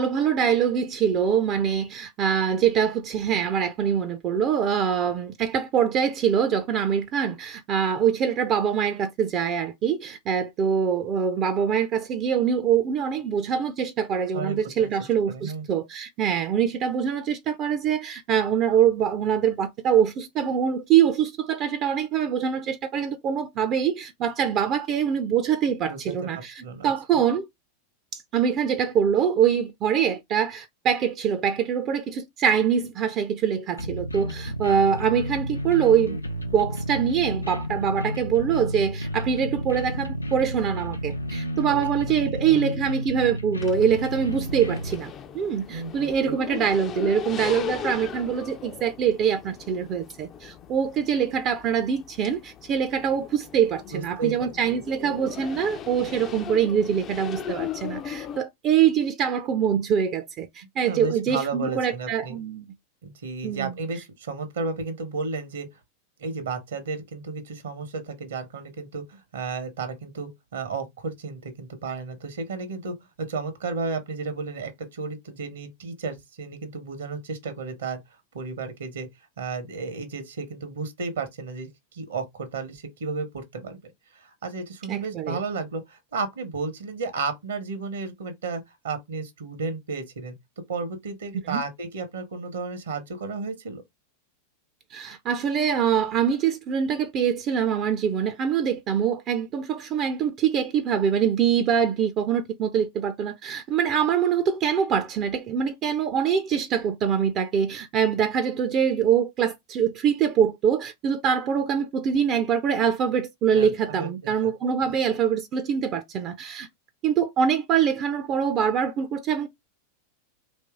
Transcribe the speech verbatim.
ভালো, ভালো ডায়ালগই ছিল। মানে আ যেটা হচ্ছে হ্যাঁ, আমার এখনই মনে পড়ল। আম একটা পর্যায়ে ছিল যখন আমির খান আ ওই ছেলেটার বাবা-মায়ের কাছে যায় আরকি। অ্যা তো অ বাবা-মায়ের কাছে গিয়ে উনি ও উনি অনেক বোঝানোর চেষ্টা করে যে সহায় উনাদের করবার ছেলেটা চেষ্টা আসলে করে, না? অসুস্থ। হ্যাঁ, উনি সেটা বোঝানোর চেষ্টা করে যে আ ওনা ওর বা উনাদের বাচ্চাটা অসুস্থ এবং ওর কি অসুস্থতাটা সেটা অনেকভাবে বোঝানোর চেষ্টা করে কিন্তু কোনভাবেই বাচ্চার বাবাকে উনি বোঝাতেই পারছিল বোঝাতে না। পারছিল না। আচ্ছা। তখন আমির খান যেটা করল ওই ঘরে একটা প্যাকেট ছিল। প্যাকেটের উপরে কিছু চাইনিজ ভাষায় কিছু লেখা ছিল। তো আ আমির খান কি করল ওই বক্সটা নিয়ে বাপটা বাবাটাকে বলল যে, "আপনি এটা একটু পড়ে দেখান, পড়ে শোনান আমাকে।" তো বাবা বলে যে, "এই এই লেখা আমি কিভাবে পড়ব? এই লেখা তো আমি বুঝতেই পারছি না।" হুম? তো উনি এরকম একটা ডায়ালগ দিল। এরকম ডায়ালগ দেওয়ার পর আমির খান বলল যে, "এক্সাক্টলি এটাই আপনার ছেলের হয়েছে। ওকে যে লেখাটা আপনারা দিচ্ছেন, সে লেখাটা ও বুঝতেই পারছে না। আপনি বুঝতেই যেমন পারছে না। চাইনিজ লেখা বোঝেন না, ও সেরকম করে ইংরেজি লেখাটা বুঝতে পারছে না।" তো এই জিনিসটা আমার খুব মন ছুঁয়ে গেছে। হ্যাঁ, না যে বেশ যে ভালো সুন্দর করে বলেছেন একটা আপনি। জি, যে হুম, আপনি বেশ চমৎকারভাবে কিন্তু বললেন যে, এই যে বাচ্চাদের কিন্তু কিছু সমস্যা থাকে যার কারণে কিন্তু আ তারা কিন্তু আ অক্ষর চিনতে কিন্তু পারে না। তো সেখানে কিন্তু আ চমৎকারভাবে আপনি যেটা বললেন একটা চরিত্র যিনি টিচার যিনি কিন্তু বোঝানোর চেষ্টা করে তার পরিবারকে যে আ এ এই যে সে কিন্তু বুঝতেই পারছে না যে কি অক্ষর তাহলে সে কিভাবে পড়তে পারবে। আচ্ছা, এটা শুনে বেশ একেবারেই। ভালো লাগলো। তো আপনি বলছিলেন যে আপনার জীবনে এরকম একটা আপনি স্টুডেন্ট পেয়েছিলেন। তো পরবর্তীতে কি হুম। তাকে কি আপনার কোন ধরনের সাহায্য করা হয়েছিল? আসলে আ আমি যে স্টুডেন্টটাকে পেয়েছিলাম আমার জীবনে, আমিও দেখতাম ও একদম সবসময় একদম ঠিক একইভাবে মানে বি বা ডি কখনো ঠিকমতো লিখতে পারত না। মানে আমার মনে হতো কেন পারছে না? এটা মানে কেন অনেক চেষ্টা করতাম আমি তাকে। অ্যা দেখা যেত যে ও ক্লাস থ্রি থ্রি তে পড়তো। কিন্তু তারপরেও ওকে আমি প্রতিদিন একবার করে অ্যালফাবেটস গুলো লেখাতাম। অ্যালফাবেট কারণ ও দেখাতেন। কোনভাবেই অ্যালফাবেটস গুলো চিনতে পারছে না। কিন্তু অনেকবার লেখানোর পরেও বারবার ভুল করছে এবং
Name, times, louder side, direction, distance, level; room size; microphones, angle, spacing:
voice 1, 0.0-27.5 28.1-36.2 36.5-62.7 63.4-63.7 84.9-85.4 91.5-91.6 94.9-116.7 117.0-119.5, right 8 dB, 35° right, 0.4 m, -24 dB
voice 2, 14.3-14.9 15.3-15.7 25.9-26.2 26.6-26.9 41.7-42.7 45.7-46.3 53.9-55.2 60.8-62.4 63.0-65.7 66.2-78.0 78.3-79.1 79.4-90.3 90.7-93.8 113.5-114.5 114.8-114.9, right 4 dB, 65° right, 0.9 m, -33 dB
sound 1, 33.8-44.9, equal, 85° left, 0.5 m, -31 dB
sound 2, 43.6-58.4, left 9 dB, 30° left, 0.4 m, -38 dB
2.9 x 2.6 x 3.4 m
figure-of-eight pair, 90°, 0 cm